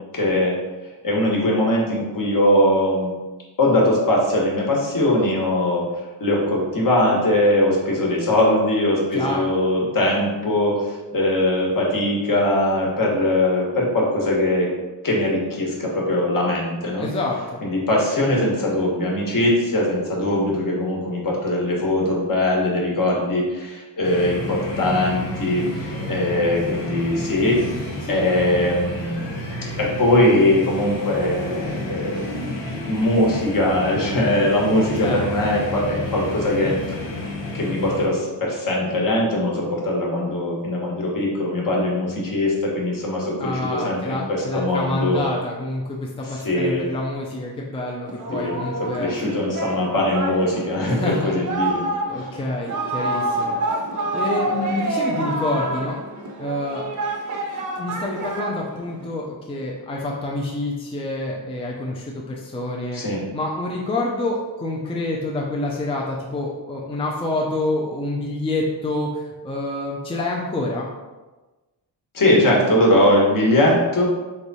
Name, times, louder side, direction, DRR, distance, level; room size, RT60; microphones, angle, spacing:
voice 1, 0.1-0.6 1.0-3.2 3.6-5.9 6.2-14.7 15.0-17.1 17.6-27.6 28.1-29.5 29.8-32.2 32.9-36.8 37.5-45.2 46.2-46.9 48.3-48.5 48.8-51.8 52.2-52.3 62.9-63.2 72.1-74.0, left 1 dB, 50° left, -2 dB, 1.3 m, -21 dB
voice 2, 9.1-9.4 17.0-17.4 28.0-28.2 34.9-35.3 43.4-49.2 50.9-51.4 52.1-53.8 54.1-56.0 56.4-56.9 57.8-63.0 63.3-70.9, left 2 dB, 15° left, -2 dB, 0.5 m, -27 dB
sound 1, 24.0-38.1, left 1 dB, 85° left, 1.2 m, -30 dB
Singing, 48.1-59.1, right 2 dB, 45° right, 0.7 m, -28 dB
3.5 x 3.3 x 4.1 m, 1.2 s
wide cardioid pair, 110°, 42 cm